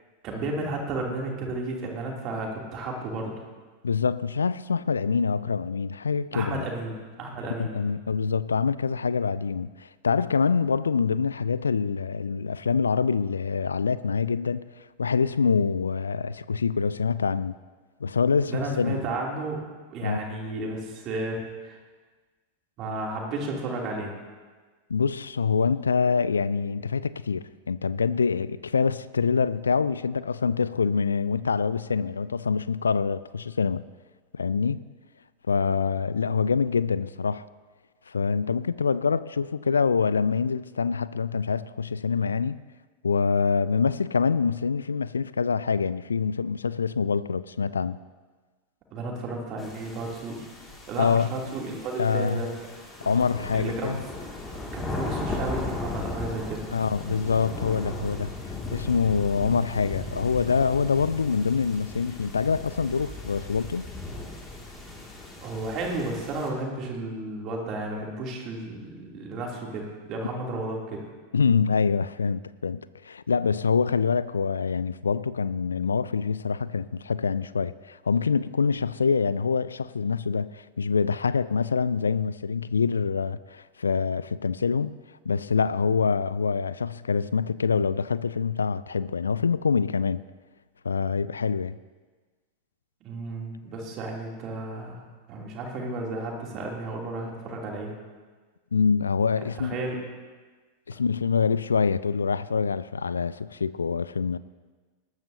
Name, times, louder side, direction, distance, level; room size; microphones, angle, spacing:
voice 1, 0.2-3.4 6.3-7.7 18.5-21.8 22.8-24.1 48.9-50.4 50.9-52.5 53.5-53.9 54.5-56.6 65.4-71.1 93.0-95.0 95.3-97.9 99.6-100.0, right 2 dB, 35° right, 3.0 m, -33 dB
voice 2, 3.8-6.7 7.6-17.6 18.0-19.0 20.0-20.2 24.9-33.8 34.3-34.8 35.5-37.5 38.1-42.6 43.0-48.0 51.0-51.3 52.0-52.4 53.0-54.0 56.7-58.3 58.7-63.9 71.3-84.9 85.3-90.2 90.8-91.8 98.7-99.8 100.9-104.4, left 5 dB, 75° left, 0.4 m, -25 dB
sound 1, 49.6-66.5, left 2 dB, 10° left, 2.4 m, -37 dB
19.5 x 13.0 x 2.8 m
figure-of-eight pair, 90°, 0 cm